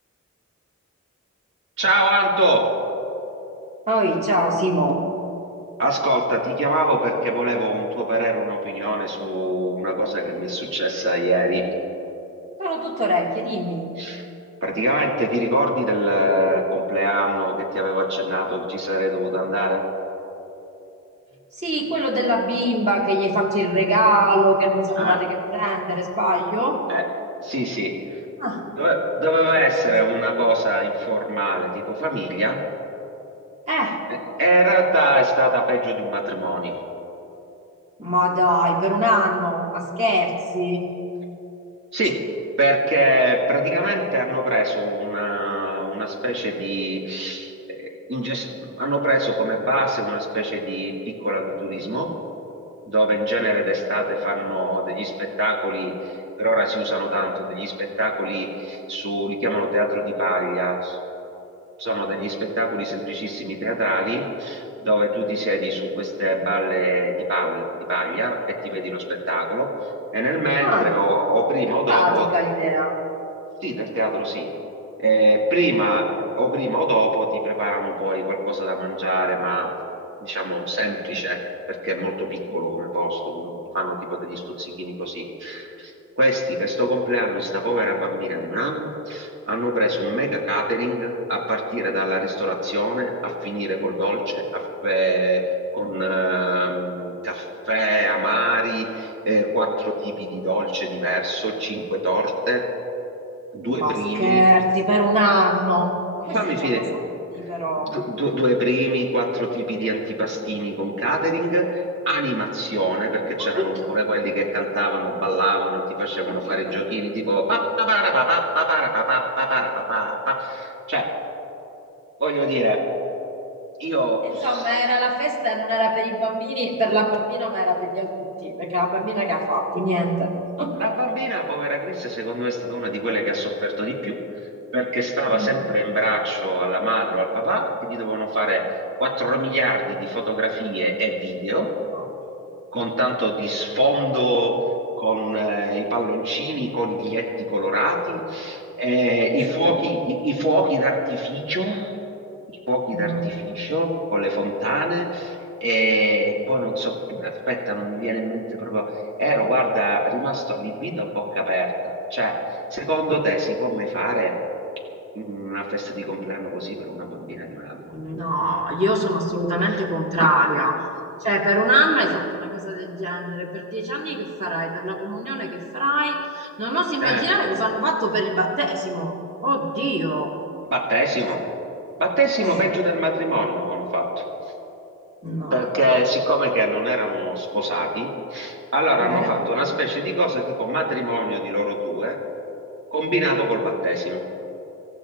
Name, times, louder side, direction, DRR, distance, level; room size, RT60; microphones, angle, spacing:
voice 1, 1.8-2.7 5.8-11.6 14.0-14.2 14.6-19.8 25.0-25.2 26.9-27.1 27.4-27.9 28.8-32.6 34.1-36.7 41.9-42.2 42.6-52.1 52.9-56.1 56.4-61.0 61.8-67.6 67.9-69.7 70.1-72.3 73.6-74.5 75.0-79.7 80.2-81.4 81.7-85.9 86.2-95.4 95.7-102.6 103.5-104.4 106.3-106.8 107.8-121.1 122.2-122.8 123.8-124.6 130.8-134.2 134.7-138.6 139.0-141.7 142.7-144.6 145.0-151.8 152.7-158.8 159.2-162.3 162.7-164.3 165.1-167.8 170.2-170.3 177.0-177.3 180.7-181.4 182.0-184.2 185.5-192.2 192.9-194.2, right 1 dB, 55° right, -1 dB, 1.9 m, -23 dB
voice 2, 3.9-5.0 12.6-13.8 21.6-26.8 28.4-28.6 29.8-30.0 33.7-34.0 38.0-40.9 70.6-70.9 71.9-72.9 82.5-82.6 103.7-107.0 107.3-107.9 113.6-113.7 116.3-116.8 124.2-130.3 130.6-130.8 135.3-135.7 141.9-142.0 149.6-149.7 151.6-151.9 152.9-153.4 167.9-170.7 171.2-179.2 179.4-180.3 181.3-181.4 182.4-182.6 185.2-185.7 189.0-189.3, equal, 30° right, -1 dB, 1.8 m, -22 dB
27.0 x 14.5 x 2.5 m, 2.9 s
head